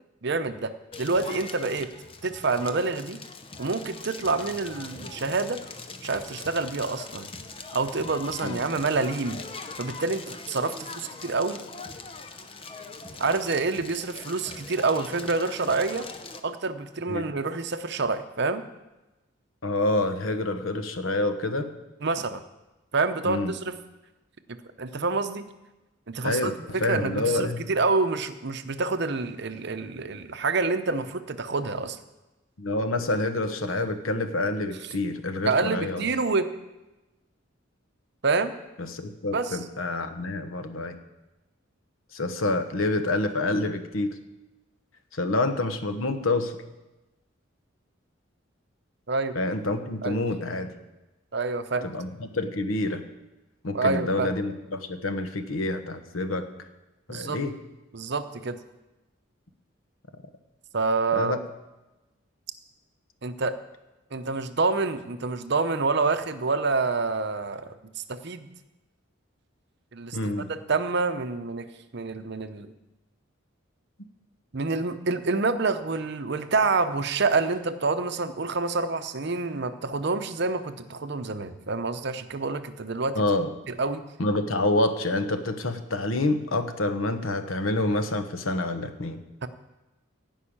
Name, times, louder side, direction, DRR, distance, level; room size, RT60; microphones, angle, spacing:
voice 1, 0.2-0.7 1.0-1.9 2.2-3.2 3.6-5.6 6.0-7.3 7.7-9.4 9.8-11.6 13.2-16.1 16.4-18.6 22.0-22.4 22.9-23.8 24.8-25.4 26.1-32.0 35.4-36.5 38.2-38.5 39.3-39.6 49.1-49.3 50.0-50.2 51.3-51.9 53.7-54.3 57.1-57.4 57.9-58.6 60.7-61.3 63.2-63.5 64.1-67.7 68.0-68.5 69.9-70.2 70.5-71.7 71.9-72.7 74.5-83.2 83.7-84.0 89.4-89.5, right 3 dB, 55° right, 10 dB, 0.8 m, -27 dB
Crackle, 0.9-16.4, left 4 dB, 25° left, 0.8 m, -41 dB
voice 2, 19.6-21.7 23.2-23.5 26.2-26.5 26.8-27.7 32.6-36.0 38.8-41.0 42.1-44.1 45.1-46.6 49.3-50.7 51.8-53.0 53.6-56.5 57.1-57.6 61.1-61.4 70.1-70.5 83.1-83.5 84.2-89.2, left 2 dB, 85° left, 8 dB, 1.1 m, -27 dB
16.0 x 5.6 x 8.7 m, 1.0 s
head